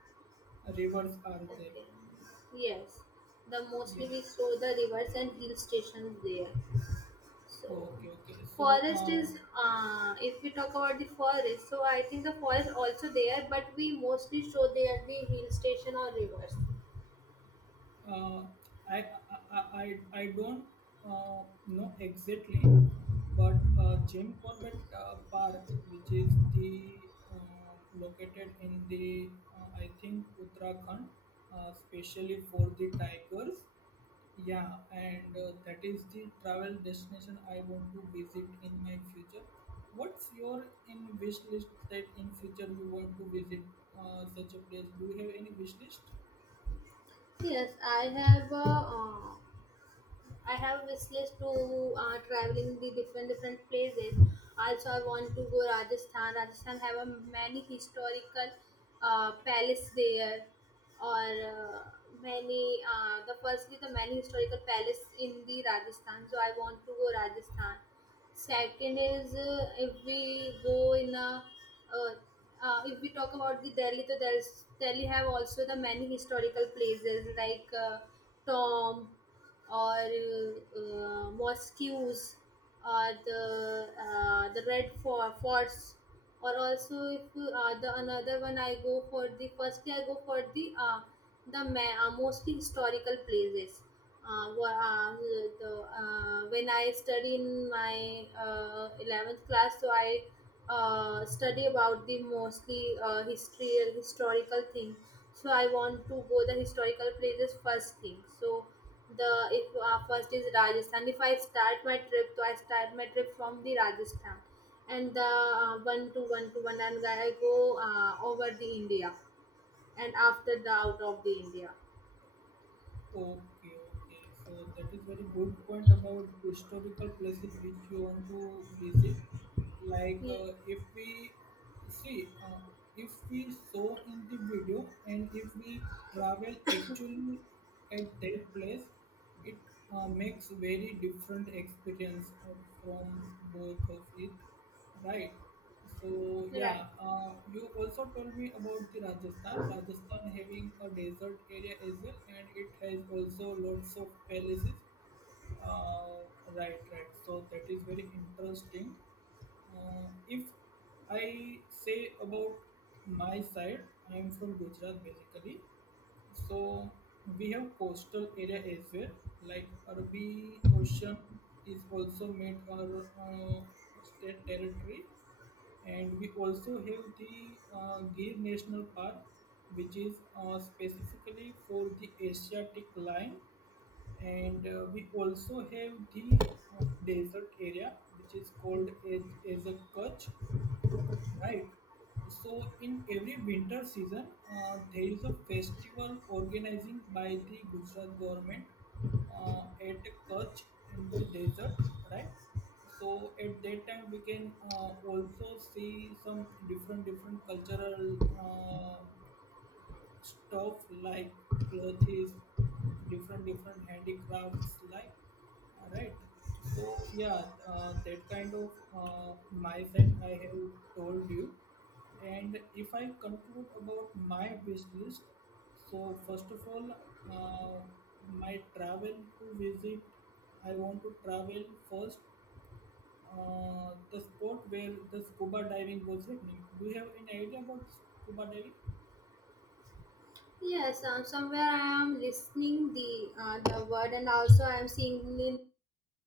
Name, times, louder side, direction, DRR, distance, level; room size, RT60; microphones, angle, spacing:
voice 1, 0.6-1.8 3.8-4.2 7.7-9.3 18.0-18.5 18.9-20.7 21.0-22.7 23.3-27.0 27.3-31.1 31.5-33.5 34.4-39.5 39.9-43.7 43.9-46.0 123.1-129.2 129.8-131.3 131.8-132.6 133.0-135.8 136.1-137.4 137.9-138.9 139.4-139.6 139.9-144.3 144.9-145.4 145.8-154.7 155.5-159.0 159.7-160.5 161.1-162.6 163.0-165.6 166.3-167.0 167.3-169.1 169.4-171.4 171.7-173.7 174.0-175.0 175.8-179.2 179.7-183.4 184.2-186.4 186.7-190.3 191.4-191.7 192.2-198.7 199.3-200.6 200.9-201.7 202.1-202.3 203.0-209.2 210.2-211.4 211.7-212.3 213.0-215.1 215.8-216.3 216.6-221.5 222.2-225.2 225.9-227.0 227.2-230.0 230.6-232.2 233.2-237.9 238.3-238.7, right 4 dB, 20° right, 7 dB, 1.9 m, -41 dB
voice 2, 2.5-2.8 3.5-7.0 7.6-8.1 8.6-16.7 22.5-24.1 25.7-25.8 26.1-26.6 47.4-49.3 50.5-54.3 54.6-58.5 59.0-60.4 61.0-61.8 62.1-65.8 66.1-67.3 67.6-67.7 68.5-71.6 71.9-72.1 72.6-74.4 74.8-78.0 78.5-79.1 79.7-82.3 82.8-85.7 86.4-91.0 91.5-93.7 94.2-100.2 100.7-104.9 105.4-108.6 109.2-114.0 114.2-114.4 114.9-119.1 120.0-121.7 128.9-129.2 130.2-130.4 135.8-136.0 136.7-137.0 146.5-146.8 149.5-149.8 170.6-171.0 186.8-186.9 190.5-191.2 194.5-194.6 195.2-195.3 199.0-199.6 201.1-201.3 201.6-201.9 202.2-202.3 211.5-211.7 212.6-212.9 214.5-214.7 216.6-216.8 220.0-220.2 240.6-245.6, left 1 dB, 5° right, 6 dB, 2.0 m, -32 dB
20.0 x 6.9 x 4.1 m, 0.32 s
hypercardioid pair, 80°, 44 cm